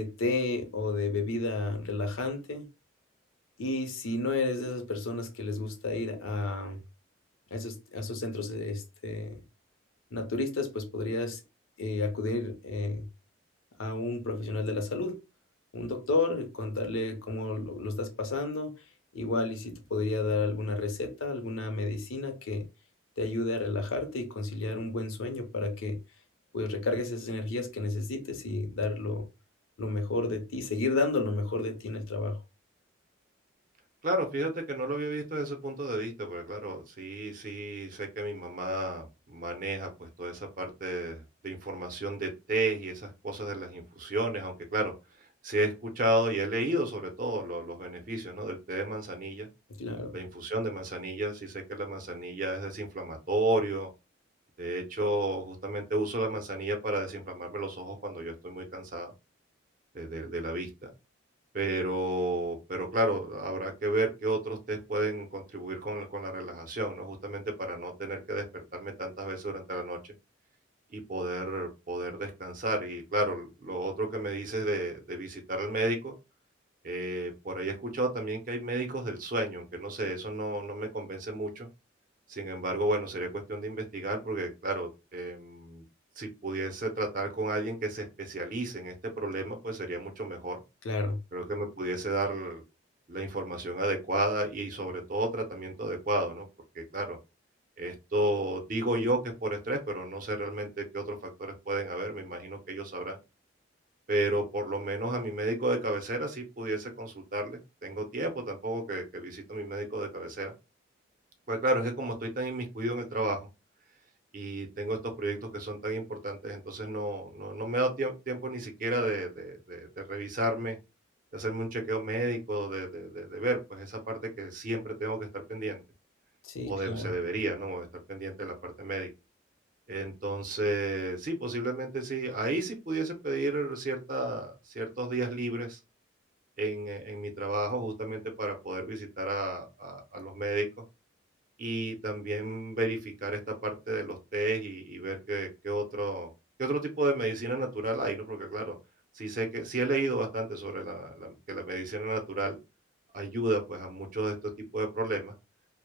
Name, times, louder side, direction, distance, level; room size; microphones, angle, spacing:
voice 1, 0.0-2.7 3.6-6.8 7.5-9.4 10.1-11.4 11.8-13.1 13.8-15.2 15.7-18.7 19.1-22.7 23.2-26.0 26.5-29.3 29.8-32.4 49.8-50.2 90.8-91.2 126.4-127.1, left 3 dB, 85° left, 0.6 m, -31 dB
voice 2, 34.0-44.9 45.4-49.5 50.1-53.9 54.6-59.1 59.9-60.9 61.5-70.1 70.9-76.1 76.8-81.7 82.3-85.8 86.2-90.6 91.3-92.6 93.1-96.5 96.7-97.2 97.8-103.2 104.1-110.5 111.5-113.5 114.3-120.8 121.3-125.8 126.7-129.1 129.9-135.8 136.6-140.7 141.6-146.3 146.6-148.8 149.1-152.6 153.1-154.3 154.7-155.3, right 1 dB, 40° right, 0.5 m, -32 dB
2.1 x 2.0 x 2.9 m
head